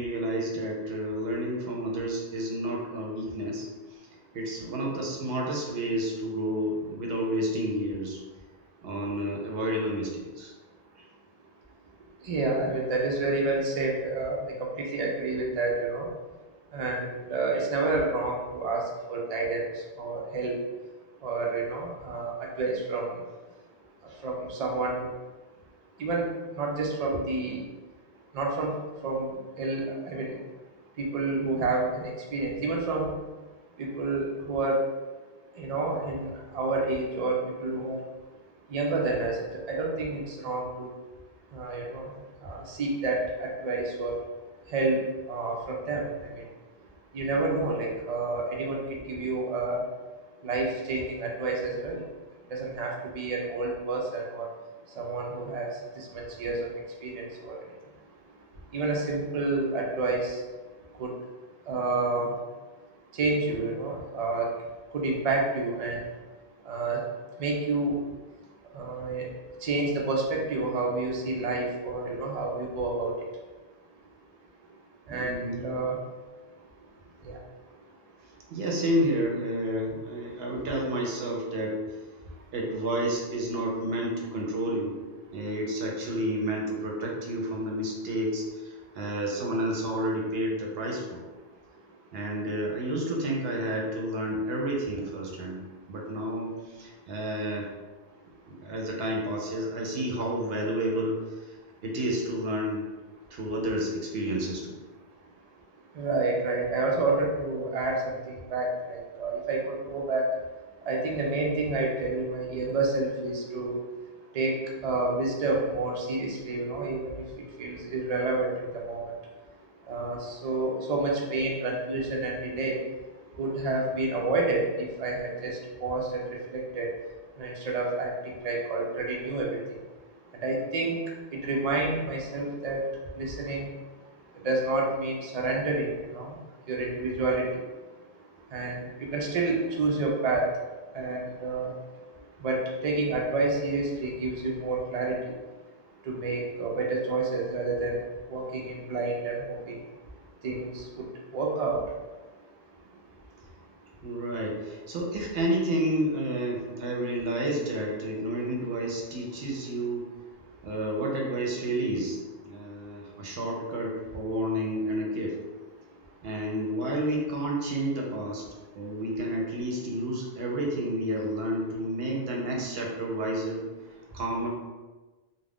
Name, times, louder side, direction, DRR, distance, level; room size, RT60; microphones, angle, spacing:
voice 1, 0.0-4.0 4.3-8.2 8.8-10.5 11.0-11.1 75.1-75.7 78.5-81.8 82.5-85.0 85.3-91.2 92.1-97.7 98.5-101.6 101.8-102.8 103.3-104.8 154.0-160.1 160.6-165.4 166.2-168.5 168.7-173.6 174.1-174.5, right 1 dB, 75° right, -1 dB, 0.8 m, -30 dB
voice 2, 12.2-16.1 16.7-19.6 20.0-20.6 21.2-23.1 24.2-25.1 26.0-27.6 28.3-28.7 29.0-30.3 31.0-33.1 33.8-34.8 35.6-38.0 38.7-40.9 41.5-42.0 42.4-44.2 44.7-45.0 45.3-46.5 47.1-49.8 50.4-52.0 52.5-54.5 55.0-56.7 57.0-57.6 58.7-60.4 61.0-61.1 61.7-62.3 63.1-64.5 64.9-66.1 66.7-67.0 67.4-68.0 68.7-69.3 69.6-73.2 75.1-76.0 77.2-77.4 105.9-110.3 110.9-113.8 114.3-114.6 114.8-117.3 117.6-119.0 119.9-122.8 123.4-126.9 127.4-129.6 130.4-131.0 131.3-132.8 133.2-133.7 134.4-136.4 136.7-137.5 138.5-140.5 140.9-141.8 142.4-145.3 146.1-148.0 148.3-149.8 150.4-151.1 151.3-151.8, right 3 dB, 50° right, -1 dB, 0.4 m, -29 dB
2.4 x 2.1 x 3.4 m, 1.2 s
omnidirectional pair, 1.0 m